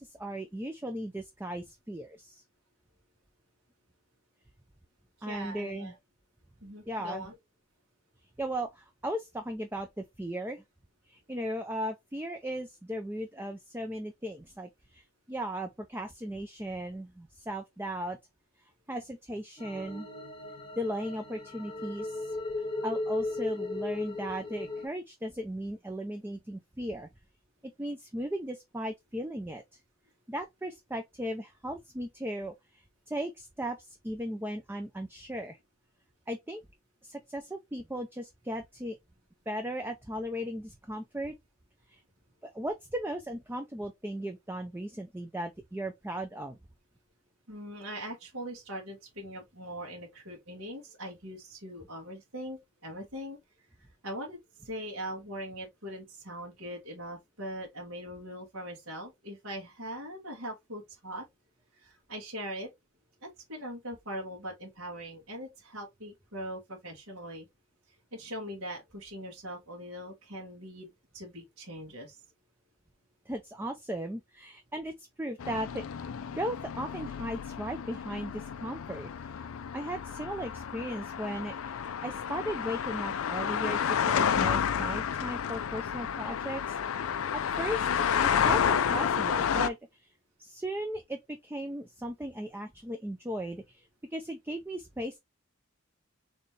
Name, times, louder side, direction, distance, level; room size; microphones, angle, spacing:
voice 1, 0.0-2.4 5.2-5.9 6.9-7.3 8.4-10.6 11.1-18.2 18.6-20.1 20.8-22.4 22.8-27.1 27.8-29.6 30.3-35.6 36.3-36.6 37.0-39.0 39.5-41.3 41.9-42.0 42.4-46.6 73.3-75.9 76.3-86.8 87.1-90.1 90.4-95.2, equal, 10° right, 0.4 m, -37 dB
voice 2, 5.2-5.9 6.6-7.3 47.5-53.4 54.0-61.2 61.8-62.7 63.2-67.5 68.1-72.2 87.4-87.5, equal, 65° right, 2.1 m, -41 dB
sound 1, 19.6-24.9, left 2 dB, 25° left, 1.0 m, -36 dB
sound 2, 75.4-89.7, left 7 dB, 75° left, 0.4 m, -30 dB
4.2 x 3.2 x 3.2 m
head